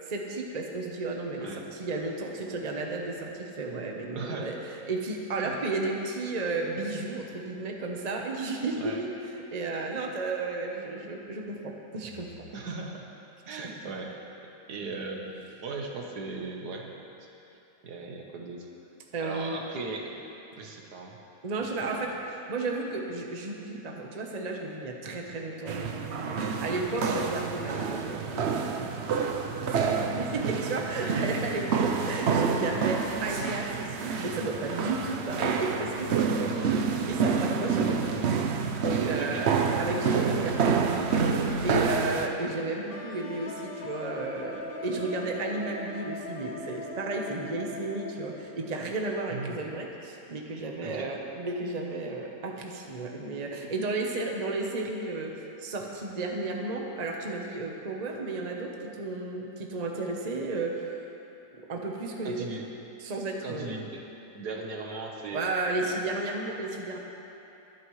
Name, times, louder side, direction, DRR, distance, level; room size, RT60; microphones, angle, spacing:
voice 1, 0.0-4.6 4.9-9.1 9.5-12.4 13.6-13.8 19.1-19.6 21.4-22.1 22.5-29.1 29.4-61.1 61.5-62.5 63.0-63.8 65.3-67.0, right 2 dB, 30° right, 1 dB, 0.9 m, -33 dB
voice 2, 4.1-4.5 5.4-5.5 8.8-9.0 9.9-10.1 12.5-13.1 13.5-14.2 14.7-16.9 17.8-18.7 19.2-20.2 20.5-21.2 21.9-22.1 26.7-26.8 30.4-30.6 31.0-31.1 32.8-33.0 37.7-38.4 39.1-39.5 42.4-42.5 49.3-49.6 50.8-51.1 62.2-62.6 63.4-64.0 64.3-65.5 65.8-66.0, right 3 dB, 75° right, 1 dB, 1.7 m, -38 dB
sound 1, 25.7-42.3, right 5 dB, 55° right, 0.8 m, -28 dB
sound 2, 42.9-48.7, left 3 dB, 45° left, 0.8 m, -41 dB
21.5 x 9.3 x 3.2 m, 2.9 s
omnidirectional pair, 1.7 m